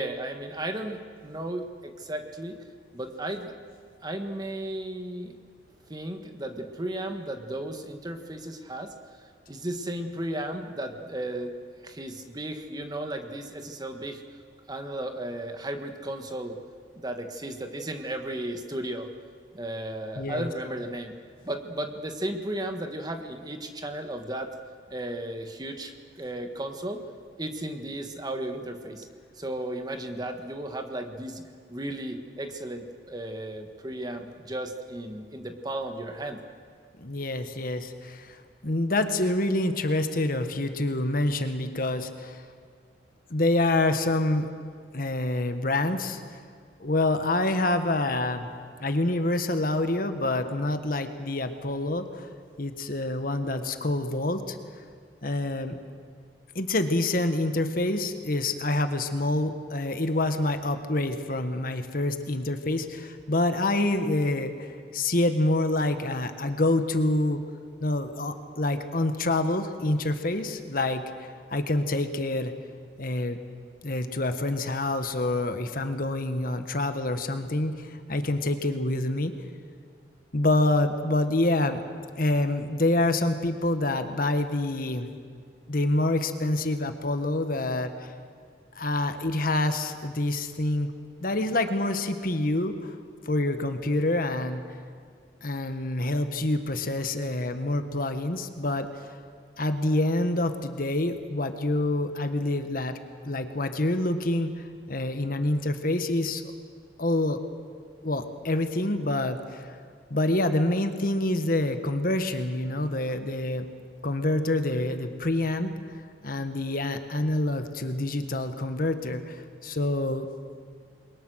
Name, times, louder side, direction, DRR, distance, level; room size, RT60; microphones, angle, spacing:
voice 1, 0.0-2.6 2.9-3.5 4.0-5.4 5.9-8.9 9.5-11.5 11.8-14.2 14.7-16.6 17.0-19.1 19.5-21.1 21.4-24.5 24.9-27.0 27.4-29.1 29.4-31.4 31.7-36.4, right 1 dB, 25° right, 5 dB, 1.7 m, -34 dB
voice 2, 20.2-20.5 37.0-38.4 38.6-42.4 43.3-44.5 44.9-46.2 46.8-48.5 48.8-52.3 52.6-54.6 55.2-55.8 56.5-67.4 67.8-72.5 73.0-73.4 73.8-79.3 80.3-81.8 82.2-85.1 85.7-88.1 88.7-90.9 91.2-92.9 93.2-94.6 95.4-98.9 99.6-102.9 103.2-104.6 104.9-106.5 107.0-107.4 108.0-109.8 110.1-113.7 114.0-115.7 116.2-119.4 119.6-120.3, left 2 dB, 50° left, 8 dB, 1.5 m, -27 dB
28.5 x 22.5 x 6.4 m, 2.1 s
head